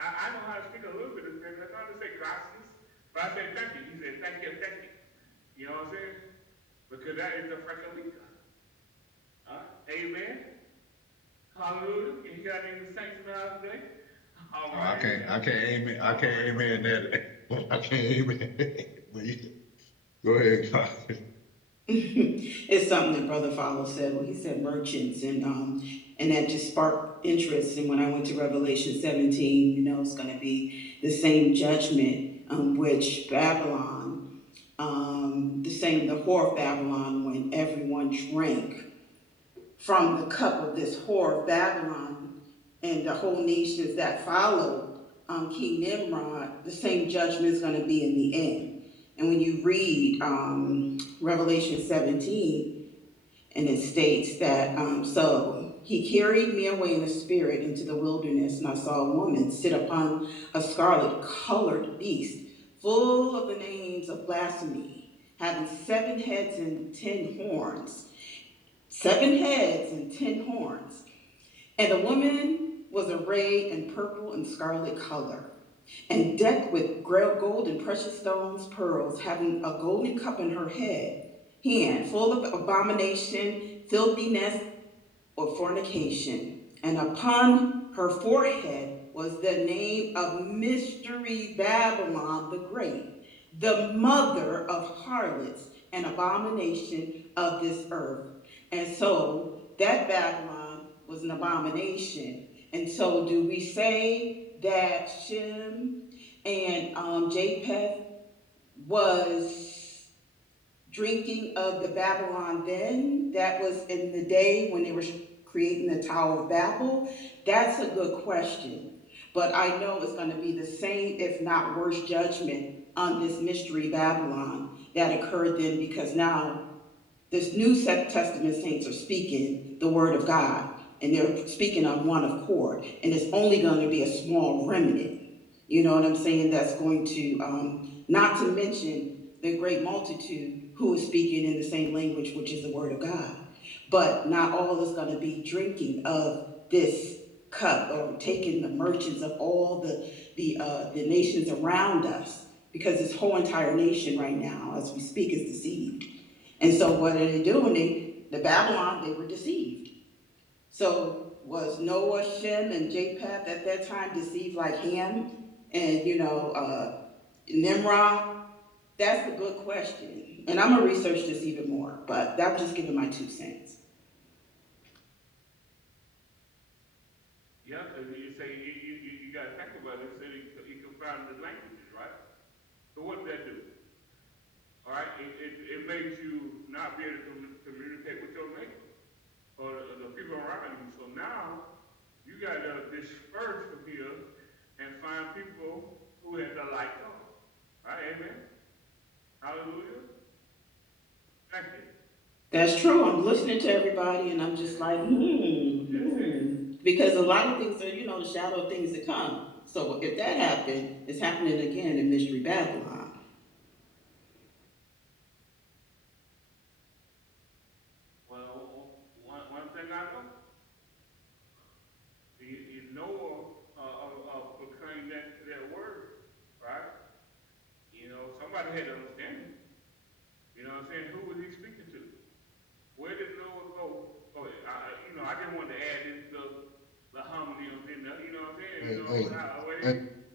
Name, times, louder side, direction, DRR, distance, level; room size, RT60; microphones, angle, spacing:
voice 1, 0.0-2.7 3.1-4.7 5.6-6.2 6.9-8.3 9.4-10.4 11.5-15.6 15.9-16.6 177.6-182.2 183.0-183.6 184.8-188.7 189.6-191.6 192.2-194.5 194.8-195.8 196.2-197.2 197.8-198.4 199.4-200.0 201.5-201.8 204.5-205.0 205.9-206.5 218.3-218.9 219.2-220.3 222.4-223.5 223.8-226.1 226.6-226.9 227.9-229.5 230.5-232.1 233.0-234.0 234.3-236.5 237.1-239.9, right 2 dB, 80° right, -4 dB, 4.3 m, -40 dB
voice 2, 14.7-17.2 17.5-18.8 19.1-19.4 20.2-21.2 238.8-239.3 239.8-239.9, left 3 dB, 85° left, 10 dB, 0.8 m, -27 dB
voice 3, 21.9-26.9 27.2-32.1 32.5-34.2 34.8-38.8 39.8-42.3 42.8-44.8 45.3-48.7 49.2-50.9 51.2-52.6 53.5-62.3 62.8-65.0 65.4-68.4 68.9-70.8 71.6-72.6 72.9-75.4 75.9-81.1 81.6-84.6 85.4-86.5 86.8-87.6 87.9-88.9 89.1-93.0 93.3-95.5 95.9-97.1 97.4-98.2 98.5-99.4 99.8-100.8 101.1-102.4 102.7-104.2 104.6-105.9 106.2-107.9 108.8-110.0 110.9-115.1 115.5-118.8 119.1-122.6 123.0-124.6 124.9-126.6 127.3-130.6 131.0-135.1 135.7-137.8 138.1-139.0 139.4-143.3 143.6-146.3 146.7-147.1 147.5-152.4 152.7-155.9 156.6-158.0 158.3-159.7 160.7-161.1 161.4-165.2 165.7-166.9 167.5-168.2 169.0-173.5 202.5-206.5 206.8-209.4 209.7-213.1, equal, 10° left, -3 dB, 2.7 m, -27 dB
17.0 x 6.2 x 4.2 m, 0.98 s
head